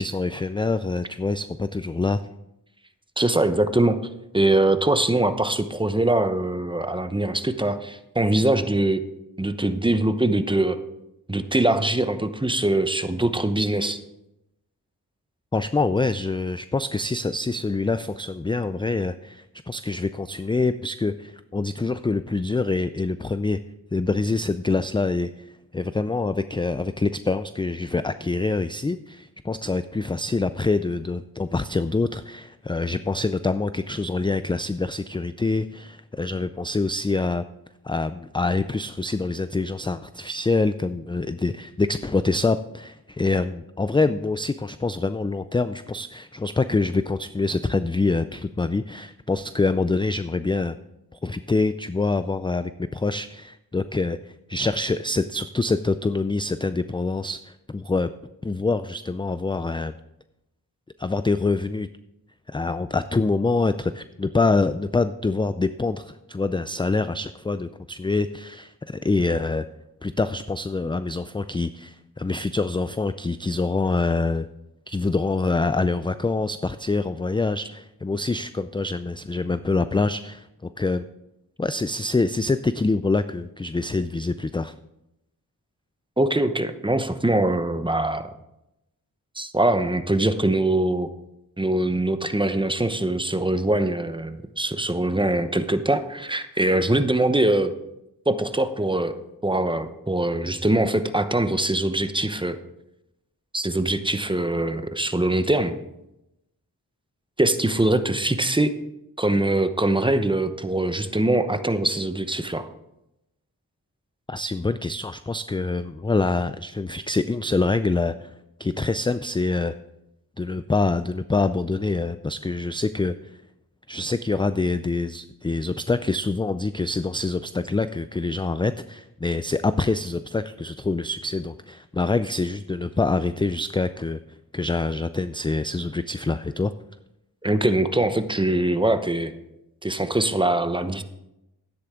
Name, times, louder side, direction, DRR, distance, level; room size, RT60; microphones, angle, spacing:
voice 1, 0.0-2.2 15.5-23.6 23.9-25.5 25.7-37.4 37.8-50.7 51.2-54.2 54.5-58.1 58.4-59.9 61.0-61.9 62.5-69.7 70.0-74.5 74.9-81.0 81.6-84.7 114.3-118.3 118.6-119.7 120.4-123.1 123.9-134.2 134.5-136.7, left 3 dB, 15° left, 13 dB, 0.3 m, -25 dB
voice 2, 3.2-4.0 4.3-9.0 9.4-10.8 11.3-14.0 86.2-88.3 89.4-91.1 91.6-97.7 98.3-99.2 99.4-102.6 103.5-105.8 107.4-108.7 109.2-112.7 137.4-139.3 139.8-141.0, right 1 dB, 10° right, 10 dB, 0.9 m, -22 dB
12.0 x 9.7 x 3.7 m, 0.89 s
cardioid pair, 45°, 41 cm